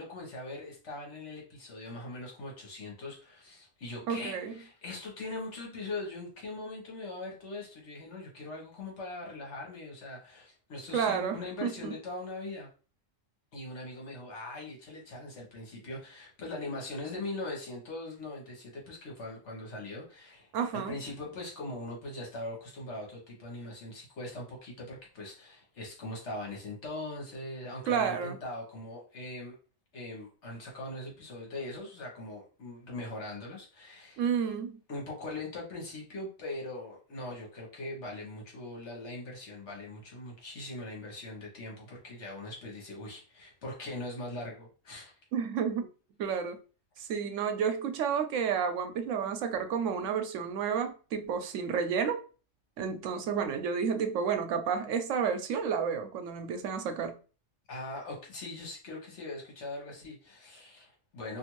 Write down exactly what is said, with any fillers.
Lo comencé a ver, estaban en el episodio más o menos como ochocientos. Y yo, ¿qué? Okay. Esto tiene muchos episodios. ¿Yo en qué momento me va a ver todo esto? Yo dije, no, yo quiero algo como para relajarme. O sea, esto claro. es una inversión de toda una vida. Y un amigo me dijo, ay, échale chance. Al principio, pues la animación es de mil novecientos noventa y siete, pues que fue cuando salió. Ajá. Al principio, pues como uno pues ya estaba acostumbrado a otro tipo de animación, sí cuesta un poquito porque pues es como estaba en ese entonces. Aunque claro. han intentado como... Eh, Eh, han sacado unos episodios de esos, o sea, como mejorándolos. Mm. Un poco lento al principio, pero no, yo creo que vale mucho la, la inversión, vale mucho, muchísimo la inversión de tiempo, porque ya uno después dice, uy, ¿por qué no es más largo? Claro. Sí, no, yo he escuchado que a One Piece le van a sacar como una versión nueva, tipo sin relleno. Entonces, bueno, yo dije tipo, bueno, capaz esa versión la veo cuando la empiecen a sacar. Ah, ok, sí, yo sí creo que sí había escuchado algo así. Bueno,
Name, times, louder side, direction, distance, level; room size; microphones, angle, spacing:
voice 1, 0.0-12.7 13.5-29.6 29.9-34.5 34.9-45.1 57.7-61.4, left 2 dB, 65° left, 1.3 m, -41 dB
voice 2, 4.1-4.5 10.9-11.9 20.5-21.0 27.9-28.4 34.2-34.8 45.3-45.9 46.2-46.6 47.0-52.2 52.8-57.1, right 7 dB, 80° right, 0.9 m, -31 dB
2.6 x 2.5 x 3.0 m
omnidirectional pair, 1.3 m